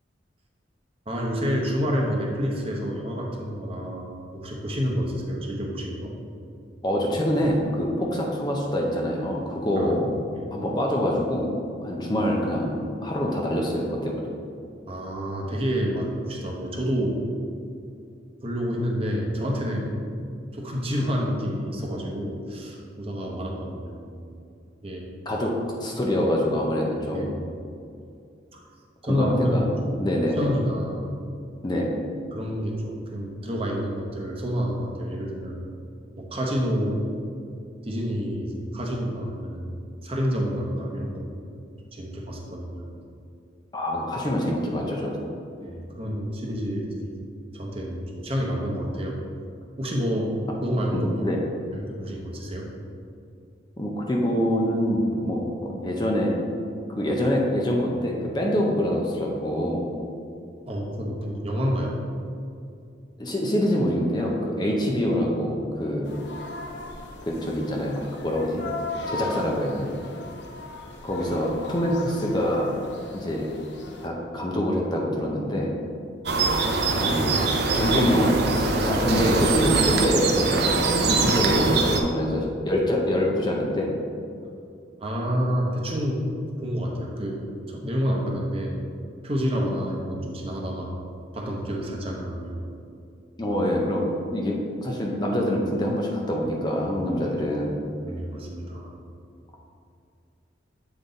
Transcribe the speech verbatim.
아, 요새 주말에 뭐 넷플릭스에서 영화 같은 거나 혹시 보시는 거 있으세요? 즐겨 보시는 거? 어, 저 최근에 그 폭삭 소가수다 있잖아요. 아, 그거 한번 빠져가지고 한 주말 그냥 하루로 다 날렸어요. 그것 때문에. 아, 되게 많이 보시더라고요. 저도 보려고 했는데 저한테는 조금 지루한 느낌이 있어가지고 보다가 말았거든요. 예, 가족 스토리여가지고 아무래도 좀 예. 저는 아무래도 공감대가. 좀 네네네. 액션이나 네. 그런 게 조금 들어가 있는 것들을 선호하는 것 같아요. 예를 들면 뭐 카지노, 디즈니 카지노나 아니면 살인자 문화나 이런 거 좀 재밌게 봤었거든요. 아, 카지노 재밌게 봤죠, 저도. 네, 그런 시리즈들이 저한테는 좀 취향이 맞는 것 같아요. 혹시 뭐 아, 그거 말고도 또 네. 재밌게 보신 거 있으세요? 뭐, 그리고는 뭐, 예전에, 그 예전에, 예전 건데, 그 밴드 오브 브라더스라고 어, 그건 어떤 영화인가요? 시, 시리즈물인데요. 그 에이치비오라고 그, 그 저기 있잖아요. 그 뭐라고 그러지? 제작사라고 해야 되나? 거기서 톰 행크스가 이제 다 감독을 했다고 들었는데 전쟁을 전쟁을 그래서 열자 열 부작인데 아, 대충 본 것 같아요. 그 저 내용은 안 봤는데 표지라거나 이런 건 좀 지나가다가 봤던 기억이 살짝 나거든요. 어, 예, 그럼 이게 사실 남자들은 군대 한 번씩 갔다 오니까 한국 남자들은 네, 맞습니다.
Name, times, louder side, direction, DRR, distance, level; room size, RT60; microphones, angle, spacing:
voice 1, 1.1-6.1 9.8-10.4 14.9-17.2 18.4-19.9 20.5-24.1 24.8-25.1 27.1-27.4 28.5-28.6 29.0-31.1 32.3-35.6 36.2-37.0 37.8-39.7 40.0-41.3 41.9-42.9 45.6-47.2 47.5-49.2 49.8-50.3 50.6-51.4 51.7-52.7 60.7-61.9 76.7-77.4 79.6-79.7 85.0-86.2 86.6-88.7 89.2-90.9 91.3-92.6 97.2-97.4 98.0-98.9, equal, 30° right, -2 dB, 0.8 m, -28 dB
voice 2, 6.8-10.1 10.5-11.5 11.8-12.7 13.0-14.2 25.3-25.5 25.8-27.3 29.1-29.7 30.0-30.5 31.6-31.9 43.7-45.3 50.9-51.4 53.8-56.3 56.9-59.8 63.2-66.1 67.3-68.6 69.1-69.9 71.0-72.7 73.1-73.5 74.0-75.7 77.0-77.4 77.7-83.9 93.4-94.0 94.3-97.7, equal, 20° left, -1 dB, 0.6 m, -25 dB
Japan Kashiwa Speaker Broadcast in a Rural Town with Birds, 66.0-74.1, left 3 dB, 65° left, 0.7 m, -38 dB
sound 1, 76.3-82.0, right 3 dB, 60° right, 0.6 m, -23 dB
7.9 x 3.9 x 3.9 m, 2.5 s
head